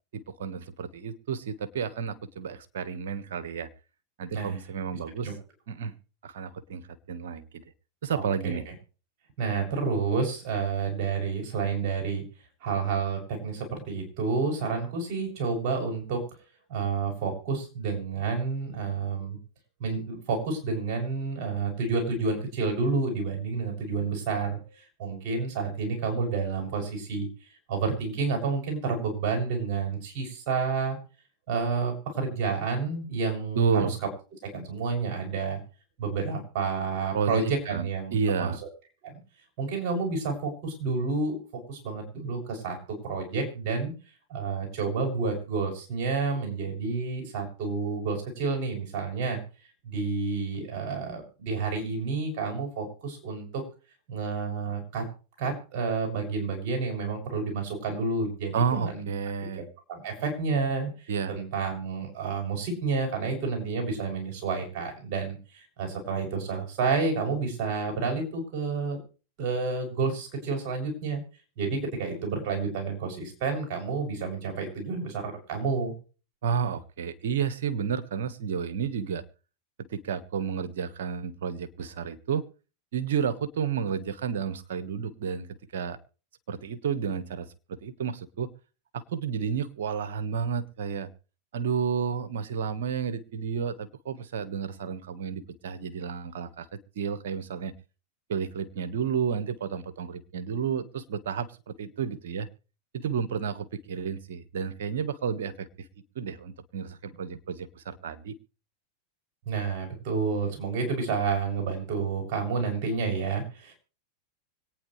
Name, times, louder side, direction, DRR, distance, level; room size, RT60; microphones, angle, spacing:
voice 1, 0.1-3.7 4.2-5.3 5.7-5.9 6.2-7.6 8.0-8.6 33.5-33.9 37.1-37.4 37.7-38.6 58.5-59.7 61.1-61.4 76.4-79.2 79.9-82.5 82.9-85.5 85.7-86.0 86.5-88.5 88.9-91.1 91.5-97.7 98.3-102.5 102.9-105.7 106.1-108.3, right 6 dB, 75° right, 12 dB, 1.5 m, -31 dB
voice 2, 8.1-8.7 9.4-12.2 12.6-16.2 16.7-19.4 19.8-27.3 27.7-31.0 31.5-34.0 34.5-35.6 36.0-38.7 39.0-39.2 39.6-41.4 41.7-43.9 44.3-49.4 49.8-53.5 54.1-55.0 55.4-59.1 59.9-69.0 69.4-71.2 71.6-75.9 109.5-113.7, right 4 dB, 55° right, 2 dB, 7.3 m, -30 dB
25.0 x 9.5 x 3.3 m, 0.36 s
hypercardioid pair, 100°, 0 cm